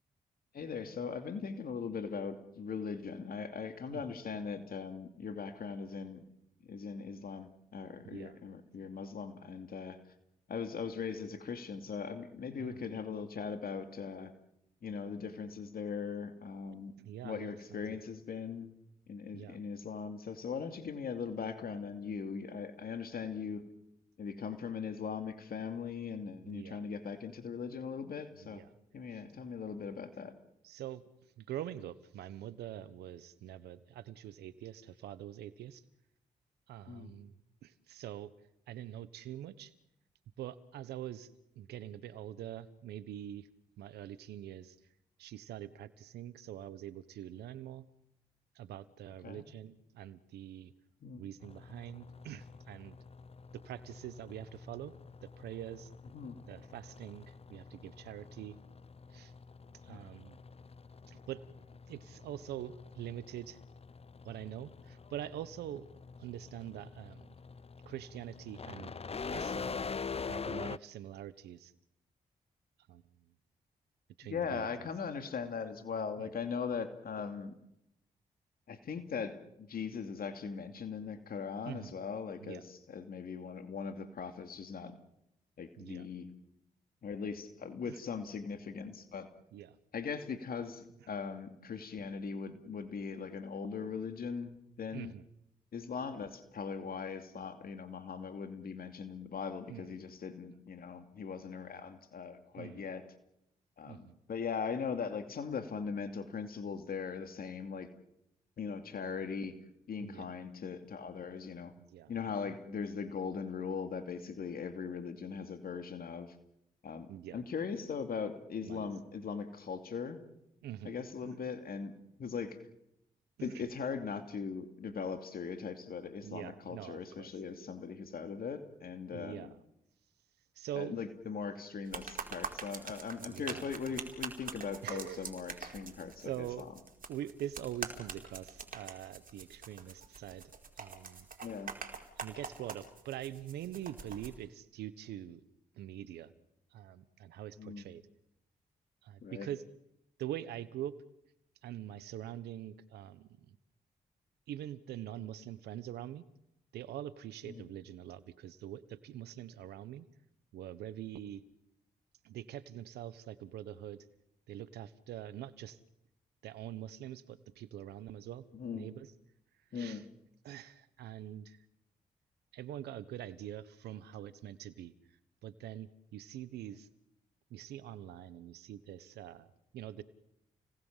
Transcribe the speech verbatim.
Hey there. So I've been thinking a little bit about religion. I, I come to Mhm. understand that um, your background is in is in Islam or you're, Yeah. or you're Muslim, and uh, I was I was raised as a Christian. So I, maybe we could Mhm. have a little chat about uh, you know the differences there, um, Yeah, what your that sounds experience good. has been in Is- Yeah. in Islam. So so why don't you give me a little background on you? I, I understand you maybe come from an Islamic family, and, and you're trying Yeah. to get back into the religion a little bit. So Yeah. give me a, tell me a little bit about that. So growing up, my mother was never, I think she was atheist. Her father was atheist. Mm, Um, so I didn't know too much. But as I was getting a bit older, maybe my early teen years, she started practicing, so I was able to learn more about the okay. religion and the reasoning Mm, behind and the practices that we have to follow, the prayers, mm, the fasting, we have to give charity. yeah. Um, but it's also limited what I know. But I also understand that um, Christianity and Islam have a lot of similarities um, between the Yeah, I come religions. to understand that as well. Like I know that um I think that Jesus is actually mentioned in the Quran as Hmm. well, like Yeah, as as maybe one of one of the prophets, just not like yeah, the, or at least uh, with some significance. But yeah. I guess because um Christianity would would be like an older religion than Hmm. Islam, that's probably why Islam, you know, Muhammad wouldn't be mentioned in the Bible because he Hmm. just didn't, you know, he wasn't around uh, quite Hmm. yet. Um, Hmm. but yeah, I know that like some of the fundamental principles there are the same, like, you know, charity, being Yeah, kind to to others, you know. yeah. You know how like there's the golden rule that basically every religion has a version of. Um, Yeah, I'm curious though about Islam, manners. Islamic culture, I Hmm. guess a little bit, and because like it's it's hard not to develop stereotypes about Yeah, Islamic no, culture, of course. especially as somebody who's out of it, and um, Yeah. uh, So, like the more extremist parts. So I, I'm I'm curious, what yeah. do- what do you what do you think about those uh, more extreme parts of So Islam? we this always comes across uh the extremist side. Um Yeah. and it gets brought up, but I mainly believe it's due to the media um and how it's Mm, portrayed. Uh, right. because the way I grew up and my surrounding um even the non-Muslim friends around me, they all appreciate the Mm, religion a lot because the way the pe- Muslims around me were very, they kept to themselves like a brotherhood. They looked after not just their own Muslims, but the people around them as well, mm, neighbors. mm, And everyone got a good idea from how it's meant to be. But then you see these, you see online and you see this, uh, you know, the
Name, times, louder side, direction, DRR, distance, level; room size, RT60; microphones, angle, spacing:
voice 1, 0.5-6.2 6.6-10.0 10.5-14.3 14.8-16.9 17.2-18.7 19.1-23.6 24.2-28.6 28.9-30.4 36.9-37.1 49.2-49.4 51.0-51.2 56.1-56.4 59.8-60.0 74.2-77.5 78.7-84.9 85.6-86.3 87.0-89.3 89.9-95.1 95.7-103.0 103.8-107.9 108.6-109.5 109.9-111.7 112.1-116.3 116.8-120.2 120.8-121.9 122.2-122.6 123.4-129.5 130.7-136.5 141.4-141.7 147.6-147.9 149.2-149.5 157.5-157.6 168.5-168.9 169.7-170.0, left 6 dB, 65° left, 8 dB, 2.7 m, -40 dB
voice 2, 8.0-8.4 12.5-12.9 17.0-18.0 19.3-19.6 26.4-26.8 28.4-28.7 29.1-29.2 30.6-35.8 36.7-38.3 38.7-39.7 40.4-43.5 43.8-44.8 45.2-47.9 48.5-50.7 51.2-53.0 53.5-54.9 55.2-55.9 56.5-58.6 59.1-59.3 59.8-60.4 61.1-61.4 61.9-63.6 64.2-65.9 66.2-67.3 67.8-69.0 69.3-69.8 70.2-71.7 72.9-73.3 74.2-74.9 76.2-76.3 81.6-82.0 82.4-82.6 85.8-86.1 87.8-88.0 89.5-89.8 94.9-95.3 99.7-100.0 102.6-102.9 103.8-104.2 110.0-110.3 111.9-112.4 117.1-117.4 118.6-118.9 120.6-121.0 121.2-121.3 123.4-123.7 126.2-127.3 129.1-129.6 130.5-131.0 133.2-134.0 134.8-135.3 135.5-135.8 136.2-136.7 137.1-141.3 142.2-145.4 145.7-146.3 146.7-148.0 149.0-149.6 150.2-151.0 151.6-153.6 154.5-156.2 156.7-160.0 160.5-161.4 162.2-164.1 164.5-165.8 166.4-168.5 168.7-169.1 169.7-170.0 170.4-171.6 172.5-174.9 175.4-176.9 177.5-180.0, right 11 dB, 85° right, 15 dB, 1.3 m, -44 dB
sound 1, 51.4-70.8, left 5 dB, 40° left, 0.9 m, -45 dB
sound 2, 131.9-144.3, right 5 dB, 60° right, 4.6 m, -44 dB
30.0 x 19.0 x 7.6 m, 0.83 s
supercardioid pair, 45°, 16 cm